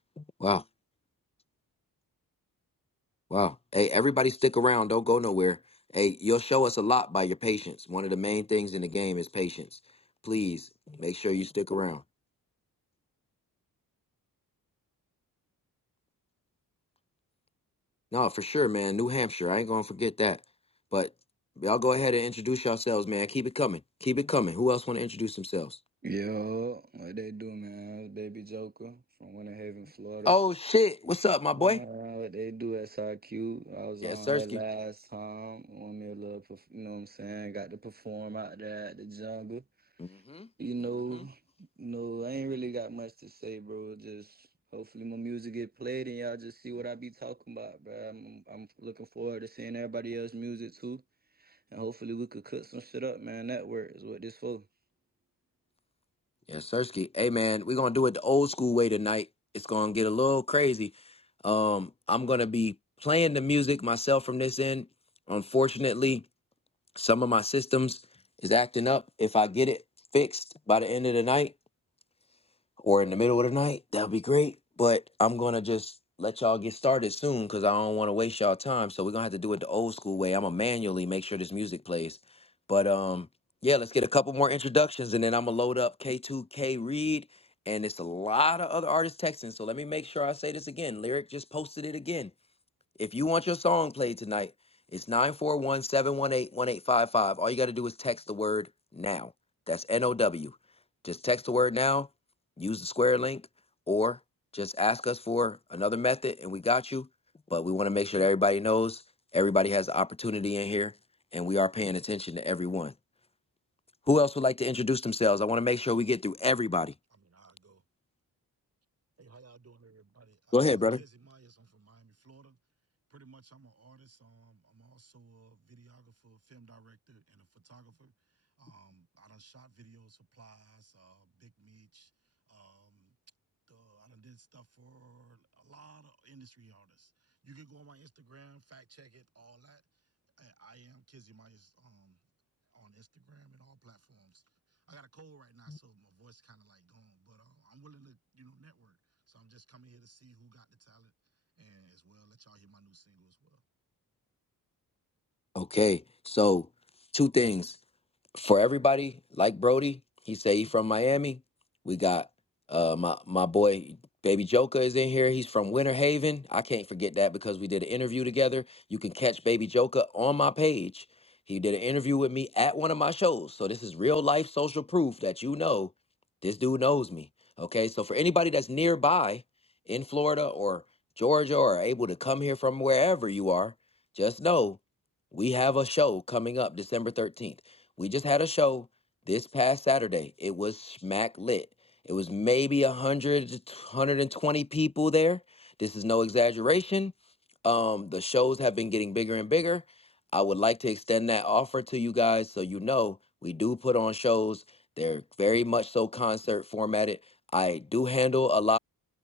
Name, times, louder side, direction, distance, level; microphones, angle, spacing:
voice 1, 0.2-0.6 3.3-5.6 5.9-9.7 10.2-12.0 18.1-20.4 20.9-21.1 21.6-25.8 30.3-31.8 34.0-34.4 40.0-40.5 56.5-59.2 59.5-60.9 61.4-62.7 63.0-64.9 65.3-66.2 67.1-68.0 68.4-69.8 70.1-71.5 72.8-75.9 76.2-82.2 82.7-83.3 83.6-87.2 87.7-92.3 93.0-94.5 94.9-98.7 98.9-99.3 99.7-100.5 101.0-102.1 102.6-103.4 103.9-104.2 104.5-107.1 107.5-109.0 109.3-110.9 111.3-112.9 114.1-116.9 120.5-121.0 155.5-156.7 157.1-157.8 158.3-160.0 160.3-161.4 161.9-162.3 162.7-164.0 164.2-171.0 171.5-175.9 176.4-177.3 177.6-179.4 179.9-180.8 181.2-183.7 184.2-184.8 185.3-187.5 188.0-188.9 189.3-191.7 192.1-197.1 197.6-199.8 200.3-203.2 203.4-204.6 205.0-207.2 207.5-208.8, left 3 dB, 15° left, 0.6 m, -27 dB
voice 2, 26.0-30.3 31.5-39.6 40.1-40.2 40.6-41.4 41.8-44.5 44.7-51.0 51.4-54.7, right 3 dB, 25° right, 2.0 m, -38 dB
voice 3, 117.1-117.8 119.2-122.6 123.1-133.2 133.7-142.3 142.6-153.6, right 4 dB, 40° right, 7.8 m, -58 dB
cardioid pair, 85°, 38 cm